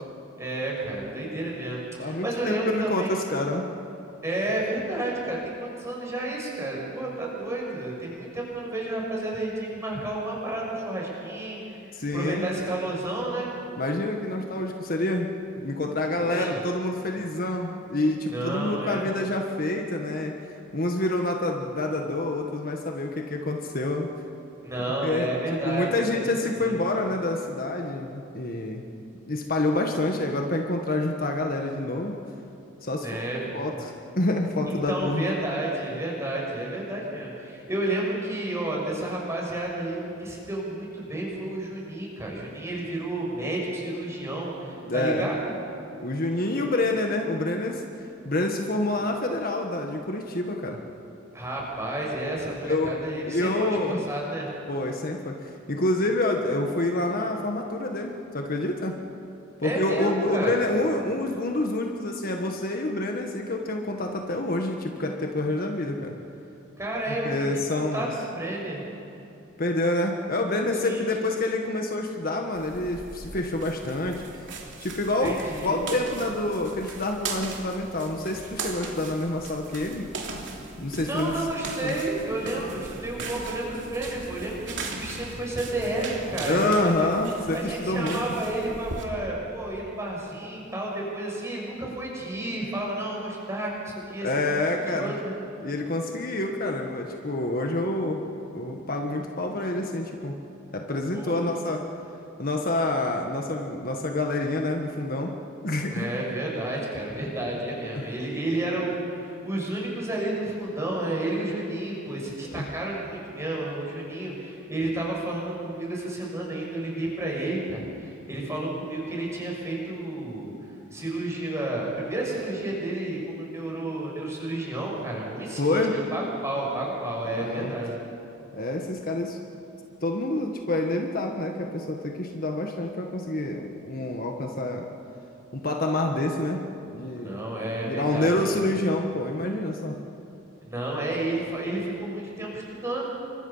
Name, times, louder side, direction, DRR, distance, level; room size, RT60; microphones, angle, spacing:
voice 1, 0.4-3.1 4.2-11.8 12.1-13.5 16.2-16.6 18.3-19.1 24.6-26.8 33.0-33.7 34.7-45.6 46.5-46.8 51.3-54.5 59.6-60.6 66.8-68.8 70.8-71.3 75.2-75.9 81.0-87.1 87.5-95.3 101.1-101.5 105.9-120.5 120.9-127.9 137.2-138.7 140.6-143.1, right 1 dB, 15° right, -3 dB, 6.4 m, -31 dB
voice 2, 2.0-3.6 11.9-12.5 13.8-15.3 15.6-20.3 20.7-24.1 25.0-25.3 25.6-28.8 29.3-32.2 32.8-33.1 33.5-35.3 44.8-45.3 46.0-47.8 48.2-50.8 52.6-52.9 53.2-54.0 54.7-55.4 55.7-59.0 59.6-66.1 67.1-68.1 69.6-74.2 74.8-75.4 75.6-80.1 80.8-81.3 81.8-81.9 82.5-82.8 86.4-88.2 94.2-95.1 95.6-98.2 98.5-100.3 100.7-101.8 102.4-105.4 105.6-106.1 107.9-108.1 112.5-112.6 125.6-126.0 127.2-127.7 128.5-129.4 130.0-134.9 135.5-137.4 137.8-140.0, left 2 dB, 45° left, 2 dB, 1.6 m, -27 dB
sound 1, 72.6-89.0, right 3 dB, 60° right, 3.2 m, -39 dB
29.5 x 25.0 x 5.7 m, 2.8 s
head